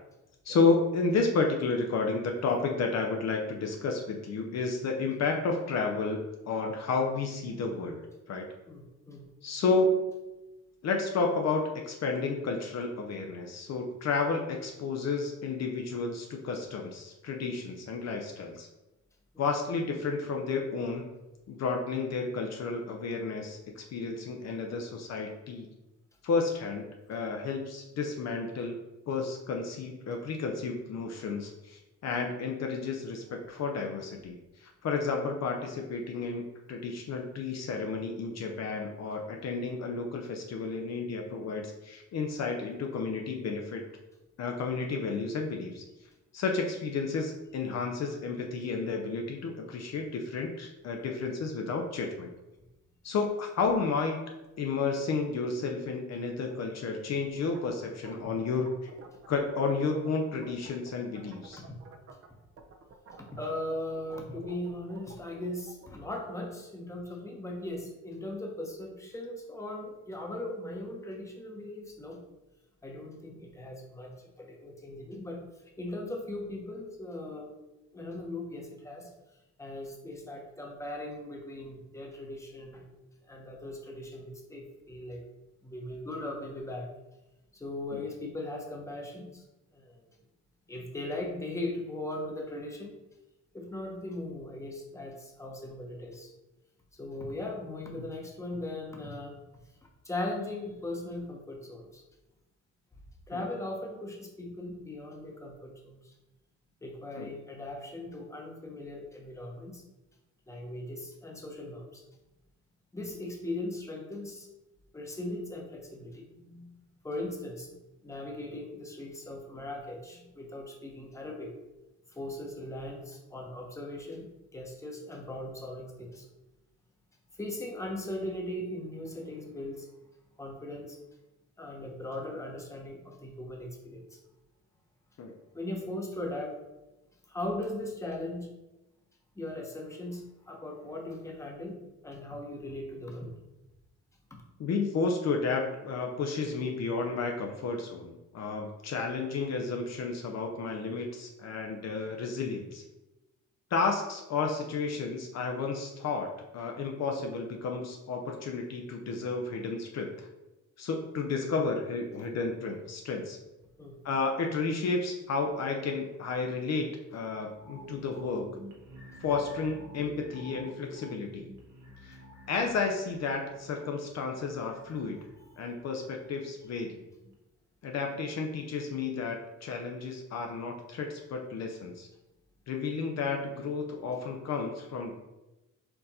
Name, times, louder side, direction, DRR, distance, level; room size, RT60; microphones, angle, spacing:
voice 1, 0.4-8.0 8.3-8.5 9.4-10.1 10.8-18.7 19.4-21.1 21.5-25.7 26.2-28.8 29.1-43.8 44.4-45.8 46.3-52.3 53.0-54.3 54.6-58.9 59.3-61.6 87.9-88.0 103.3-103.5 107.2-107.3 135.2-135.4 144.6-152.8 153.7-160.3 160.8-163.4 164.0-168.5 169.2-171.5 172.0-172.2 172.5-175.3 175.6-177.0 177.8-182.1 182.7-185.1, left 4 dB, 60° left, 2 dB, 0.6 m, -32 dB
voice 2, 8.7-9.2 19.3-19.4 61.7-61.8 63.2-72.2 72.8-74.1 74.4-75.4 75.8-77.5 77.9-79.1 79.6-82.9 83.3-85.2 85.6-86.9 87.5-89.4 89.7-90.1 90.7-92.9 93.5-96.3 97.0-99.4 100.0-102.0 103.3-106.1 106.8-109.8 110.5-112.0 112.9-114.5 114.9-116.7 117.0-121.5 122.1-126.2 127.4-129.9 130.4-131.0 131.6-134.2 135.5-136.6 137.3-138.5 139.4-141.8 142.0-143.3 163.8-163.9, left 1 dB, 10° left, 0 dB, 0.9 m, -39 dB
sound 1, 57.3-60.9 61.1-62.3 62.6-65.9, right 5 dB, 50° right, 0.7 m, -50 dB
sound 2, 167.5-176.8 177.2-177.3, equal, 65° right, 1.2 m, -50 dB
4.5 x 2.5 x 4.2 m, 1.0 s
cardioid pair, 90°, 30 cm